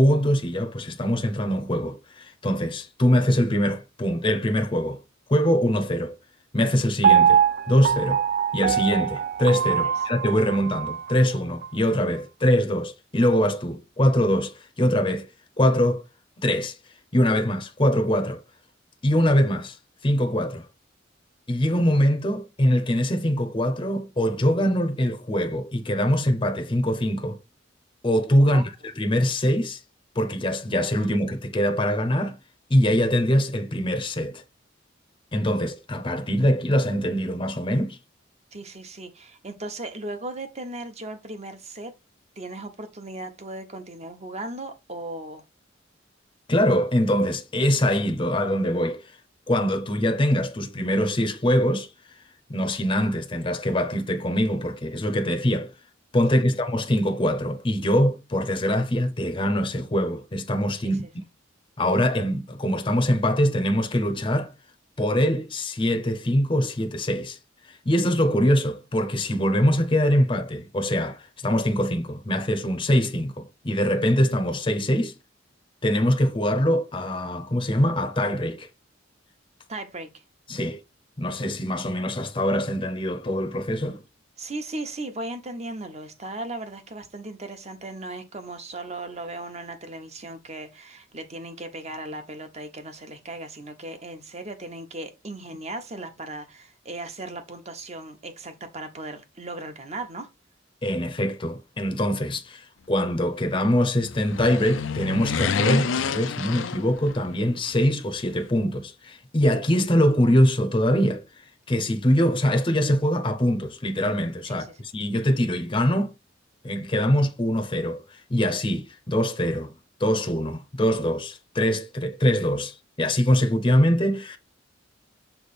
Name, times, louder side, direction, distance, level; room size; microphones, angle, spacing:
voice 1, 0.0-5.0 5.3-6.1 6.5-8.2 8.5-15.3 15.6-16.0 16.4-16.7 17.1-18.4 19.0-19.8 20.0-20.7 21.5-27.4 28.0-28.6 29.0-29.8 30.1-32.4 32.7-34.4 35.3-38.0 46.5-49.0 49.5-51.9 52.5-55.7 56.1-61.0 61.8-64.5 65.0-67.4 67.7-75.1 75.8-78.7 80.5-80.8 81.2-84.0 100.8-111.2 111.7-116.1 116.6-119.7 120.0-124.4, equal, 25° left, 0.8 m, -23 dB
Piano, 7.0-11.1 11.6-11.7, right 8 dB, 50° right, 0.4 m, -22 dB
voice 2, 38.5-42.0 42.4-45.4 56.3-56.5 60.8-61.1 79.7-80.2 84.4-100.3 114.4-114.8, right 2 dB, 35° right, 1.1 m, -37 dB
sound 1, 104.0-107.4 107.7-107.8, left 5 dB, 75° left, 0.5 m, -28 dB
7.4 x 3.4 x 4.2 m
head